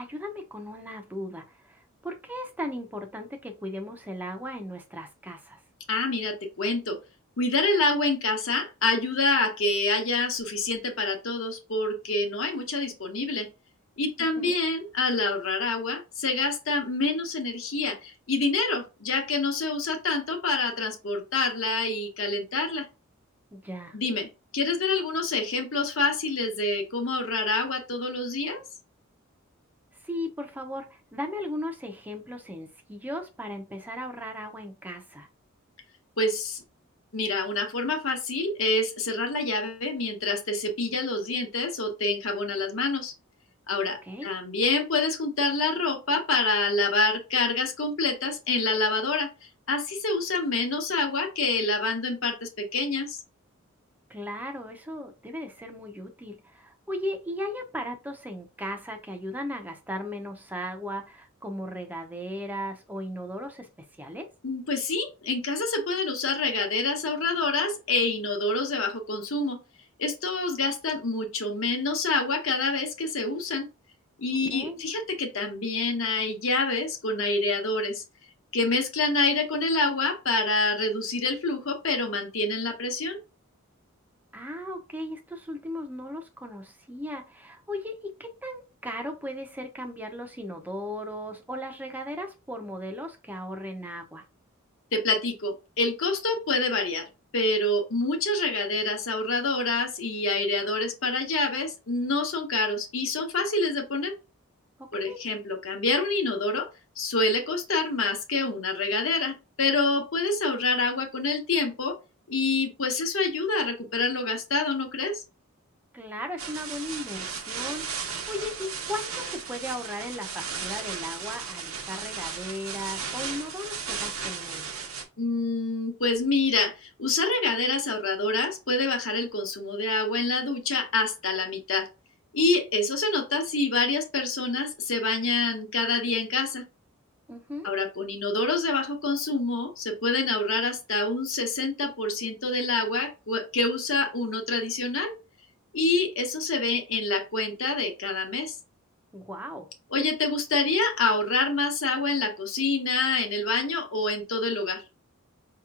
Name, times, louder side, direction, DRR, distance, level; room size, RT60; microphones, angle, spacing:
voice 1, 0.0-5.6 14.4-14.6 23.5-24.0 30.0-35.3 44.0-44.3 54.1-63.7 64.0-64.3 74.5-74.8 84.3-94.2 104.8-105.2 115.9-124.8 137.3-137.7 149.1-149.7, left 1 dB, 10° right, 4 dB, 0.5 m, -37 dB
voice 2, 5.9-7.0 7.4-13.5 14.0-22.9 23.9-28.6 36.2-36.6 37.1-43.1 43.7-49.3 49.7-53.2 64.4-69.6 70.0-73.7 74.2-78.0 78.5-83.2 94.9-104.1 104.9-106.7 107.0-112.0 112.3-115.2 125.2-131.9 132.3-136.6 137.6-145.1 145.7-148.5 149.9-154.8, left 3 dB, 65° left, 4 dB, 0.9 m, -27 dB
sound 1, 116.4-125.0, right 6 dB, 75° right, 0.9 m, -35 dB
5.0 x 2.9 x 2.4 m, 0.29 s
head